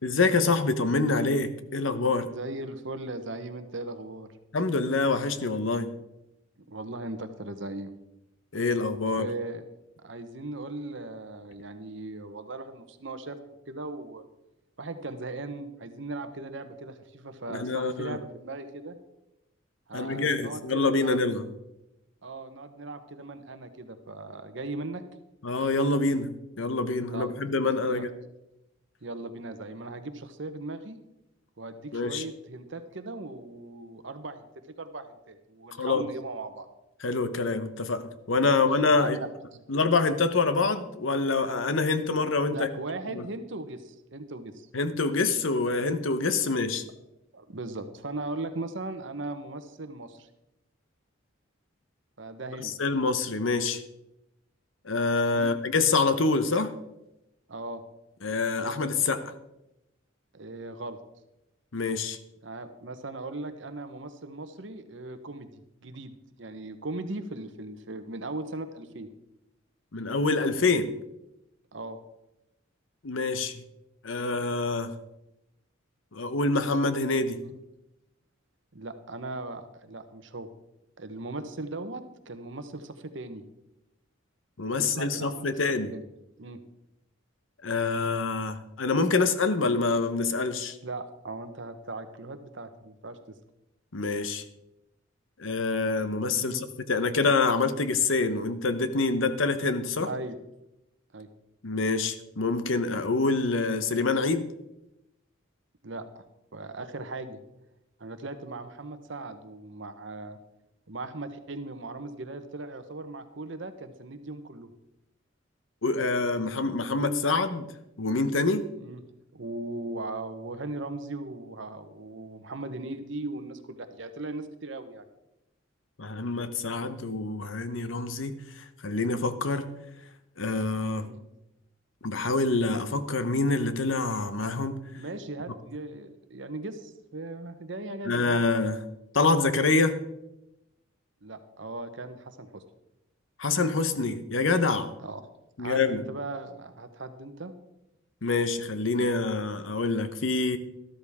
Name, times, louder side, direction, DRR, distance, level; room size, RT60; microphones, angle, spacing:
voice 1, 0.0-2.3 4.5-5.9 8.5-9.3 17.5-18.2 19.9-21.5 25.4-26.3 26.6-28.1 31.9-32.2 35.8-36.1 37.0-39.2 39.7-42.7 43.1-43.3 44.7-46.8 52.6-53.8 54.8-56.7 58.2-59.3 61.7-62.2 69.9-70.9 73.0-73.6 74.0-74.9 76.1-77.4 84.6-85.9 87.6-90.8 93.9-94.4 95.4-100.1 101.6-104.5 115.8-117.7 118.0-118.7 126.0-129.7 130.4-131.1 132.0-134.8 138.0-138.8 139.1-140.0 143.4-144.9 145.6-146.0 148.2-150.6, left 3 dB, 70° left, 11 dB, 0.9 m, -26 dB
voice 2, 2.3-4.3 6.7-7.9 9.2-9.6 10.0-13.4 13.7-14.2 14.8-19.0 19.9-21.2 22.2-25.0 27.1-27.3 27.9-28.0 29.0-31.0 31.6-34.5 34.8-36.7 38.4-38.6 39.0-39.3 42.5-44.7 47.3-50.3 52.2-52.7 55.3-55.5 57.5-57.8 60.3-61.0 62.4-69.1 71.7-72.0 77.4-77.6 78.7-80.5 81.0-83.4 84.7-85.5 85.9-86.0 86.4-86.6 90.8-93.4 96.4-96.6 100.0-100.4 101.1-101.3 105.8-106.2 106.5-107.4 108.0-110.4 110.9-114.7 118.8-119.0 119.3-125.0 131.0-131.2 134.9-138.4 141.2-142.6 145.0-145.2 145.6-147.5, right 2 dB, 65° right, 9 dB, 1.0 m, -38 dB
13.0 x 13.0 x 3.6 m, 0.90 s
head